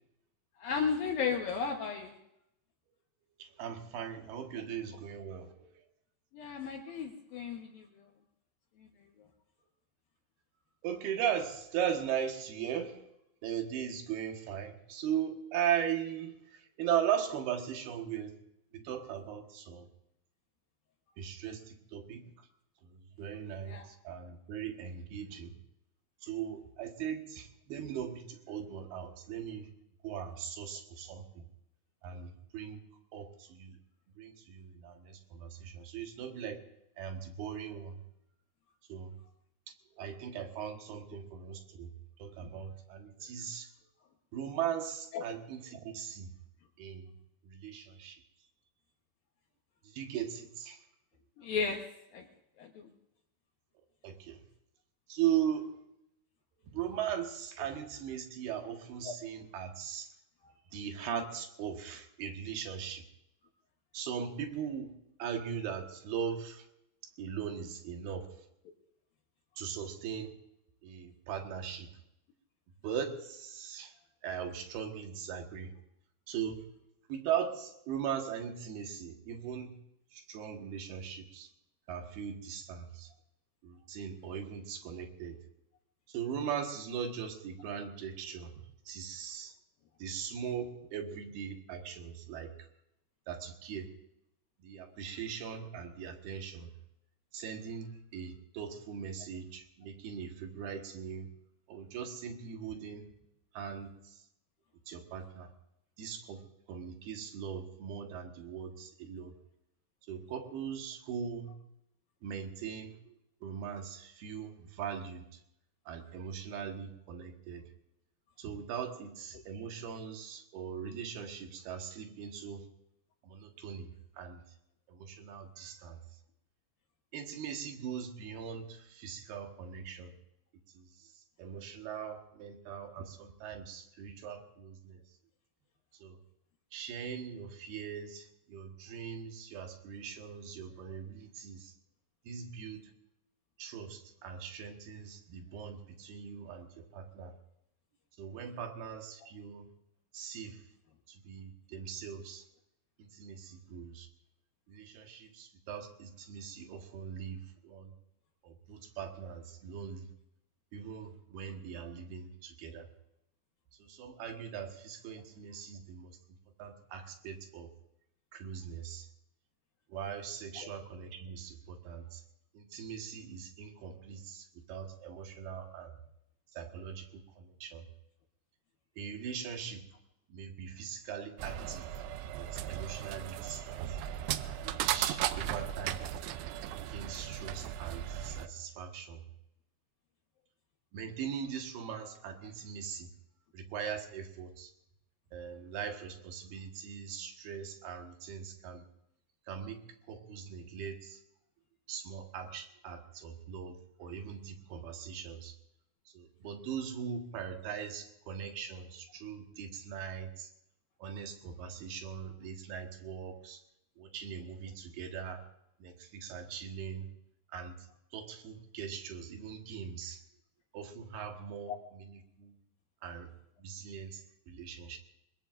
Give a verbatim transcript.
I'm doing very well. What about you? I'm fine. I hope your day is going well. Yeah, my day is going really well. It's going very well. Okay, that's that's nice to hear that your day is going fine. So I in our last conversation we we talked about some interesting topic. So it was very Yeah. nice and very engaging. So I said let me not be the odd one out. Let me go and source for something and bring up to you bring to you in our next conversation. So it's not be like I am the boring one. So I think I found something for us to talk about, and it is romance and intimacy in relationships. Did you get it? Yes, I, I do. Okay. So, romance and intimacy are often seen as the heart of a relationship. Some people argue that love alone is enough to sustain a partnership, but I would strongly disagree. So without romance and intimacy, even strong relationships can feel distant, routine, or even disconnected. So romance is not just a grand gesture, it is the small everyday actions like that you care, the appreciation and the attention, sending a thoughtful message, making a favorite meal, or just simply holding hands with your partner. This com- communicates love more than the words alone. So couples who maintain romance feel valued and emotionally connected. So without it, emotions or relationships can slip into monotony and emotional distance. Intimacy goes beyond physical connection. It is emotional, mental, and sometimes spiritual closeness. So sharing your fears, your dreams, your aspirations, your vulnerabilities, this build trust and strengthens the bond between you and your partner. So when partners feel safe to be themselves, intimacy grows. Relationships without intimacy often leave one or both partners lonely even when they are living together. So some argue that physical intimacy is the most important aspect of closeness, while sexual connection is important. Intimacy is incomplete without emotional and psychological connection. A relationship may be physically active but emotionally distant, which over time weakens trust and satisfaction. Maintaining this romance and intimacy requires effort. Um, life responsibilities, stress, and routines can can make couples neglect small act, acts of love or even deep conversations. So, but those who prioritize connections through date nights, honest conversation, late night walks, watching a movie together, Netflix and chilling, and thoughtful gestures, even games, often have more meaningful and resilient relationships.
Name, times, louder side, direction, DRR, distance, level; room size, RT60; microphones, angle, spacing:
voice 1, 0.6-2.2 6.3-8.1 8.8-8.9 23.7-23.9 45.1-45.2 51.4-51.8 52.1-52.3 52.6-52.9 59.0-59.1 60.4-60.5 149.2-149.3 170.6-170.7 221.7-221.8, left 5 dB, 80° left, 2 dB, 2.0 m, -35 dB
voice 2, 3.4-5.7 10.8-13.0 13.4-18.4 18.7-19.9 21.2-22.2 22.9-25.5 26.2-29.7 30.0-31.4 32.0-32.8 33.1-33.8 34.2-36.6 37.0-38.0 38.9-39.1 39.9-41.9 42.2-43.7 44.3-46.3 46.8-47.1 47.4-48.2 49.8-50.8 54.0-54.4 55.1-55.7 56.7-60.1 60.7-63.0 63.9-64.9 65.2-66.6 67.2-68.3 69.6-70.3 70.8-71.9 72.8-73.9 74.2-75.7 76.3-76.6 77.1-79.7 80.1-81.5 81.9-83.1 83.6-85.4 86.1-88.5 88.9-89.5 90.0-92.7 93.3-93.9 94.6-96.7 97.3-101.3 101.7-103.1 103.5-103.9 104.9-105.5 106.0-106.4 106.7-109.3 110.1-111.5 112.2-113.0 113.4-115.2 115.9-117.6 118.4-122.6 123.2-123.9 124.2-124.4 124.9-126.0 127.1-130.1 130.7-131.1 131.4-135.0 136.0-136.2 136.7-141.7 142.3-142.9 143.6-147.3 148.2-149.7 150.1-150.6 151.1-152.4 153.0-154.1 154.7-157.9 158.4-160.1 160.7-162.9 163.8-166.1 166.6-167.7 168.3-169.1 169.9-172.2 172.5-176.0 176.5-177.8 179.0-179.8 180.3-181.8 182.4-184.1 184.6-186.0 186.7-189.2 190.9-193.1 193.5-194.7 195.3-198.9 199.5-199.8 200.1-201.2 201.9-205.5 206.1-210.5 211.0-213.6 214.0-215.4 215.8-217.1 217.5-217.8 218.1-220.2 220.7-222.5 223.0-223.3 223.6-225.0, right 8 dB, 65° right, 4 dB, 3.0 m, -39 dB
sound 1, 181.4-188.5, right 12 dB, 80° right, 2.8 m, -36 dB
24.5 x 21.0 x 2.6 m, 0.81 s
omnidirectional pair, 5.9 m